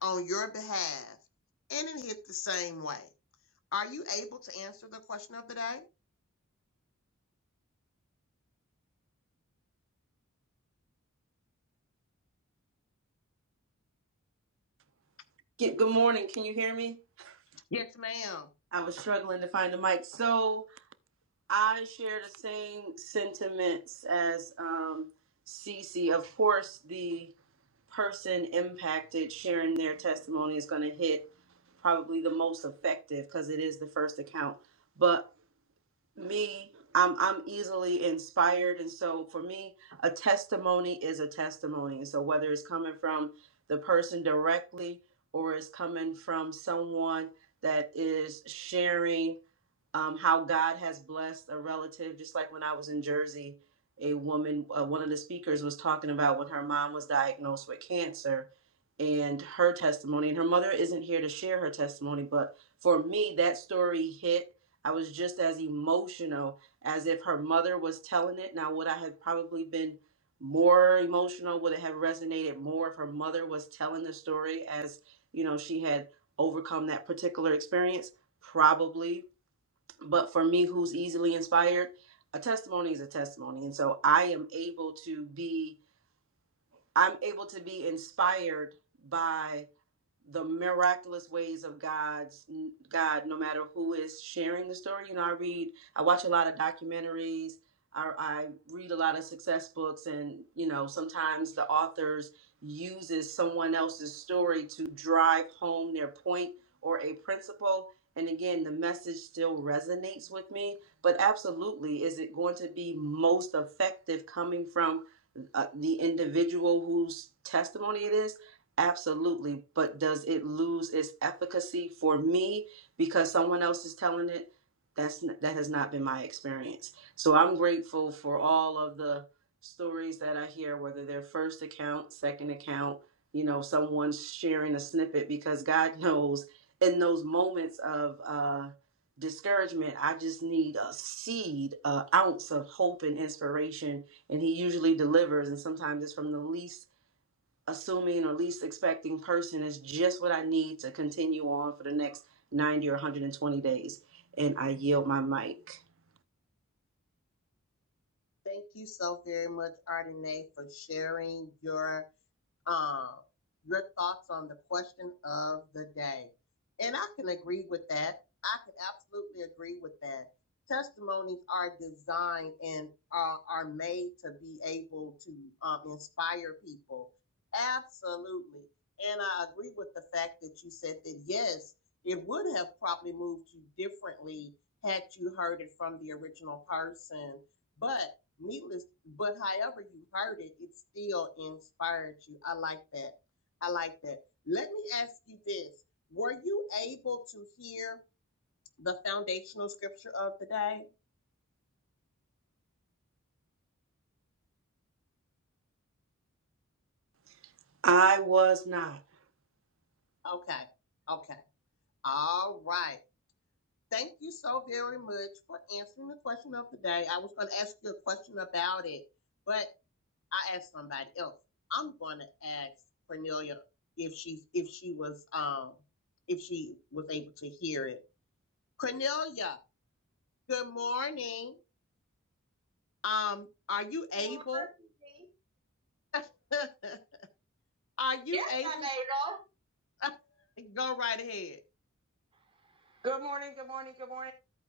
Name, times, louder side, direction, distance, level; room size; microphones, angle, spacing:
voice 1, 0.0-1.2 1.7-3.1 3.7-5.9 17.7-18.5 158.4-162.0 162.7-163.2 163.6-166.3 166.8-168.1 168.4-170.3 170.7-177.1 177.5-178.6 179.0-179.9 180.1-181.6 182.0-184.5 184.8-187.4 187.8-188.1 188.4-190.7 190.9-193.1 193.6-194.2 194.5-195.7 196.1-198.0 198.8-200.9 210.2-210.7 211.1-211.4 212.0-213.0 213.9-219.0 219.5-219.7 220.3-221.3 221.7-222.7 223.1-223.6 224.0-225.7 226.3-228.0 228.8-229.6 230.5-231.6 233.0-234.7 236.1-237.0 238.0-238.9 240.0-240.1 240.6-241.6, left 4 dB, 65° left, 1.2 m, -35 dB
voice 2, 15.6-17.3 18.7-20.7 21.5-25.1 25.5-27.3 27.9-31.2 31.8-34.6 35.0-35.3 36.2-39.7 40.0-43.3 43.7-45.0 45.3-47.3 47.6-49.4 49.9-53.6 54.0-58.5 59.0-62.5 62.8-64.5 64.8-66.5 66.8-70.0 70.4-75.0 75.3-76.1 76.4-78.1 78.4-79.3 80.0-81.9 82.3-85.8 86.9-88.7 89.0-89.7 90.3-97.6 97.9-102.3 102.6-106.6 106.8-115.1 115.4-118.5 118.8-124.5 125.0-129.2 129.6-133.0 133.3-136.5 136.8-138.7 139.2-144.0 144.3-146.8 147.7-152.2 152.5-154.0 154.4-155.8 207.8-209.0, right 4 dB, 60° right, 0.7 m, -30 dB
voice 3, 234.2-234.6 235.0-235.3 238.3-239.4 242.8-244.3, right 3 dB, 25° right, 2.2 m, -37 dB
13.5 x 8.5 x 2.4 m
head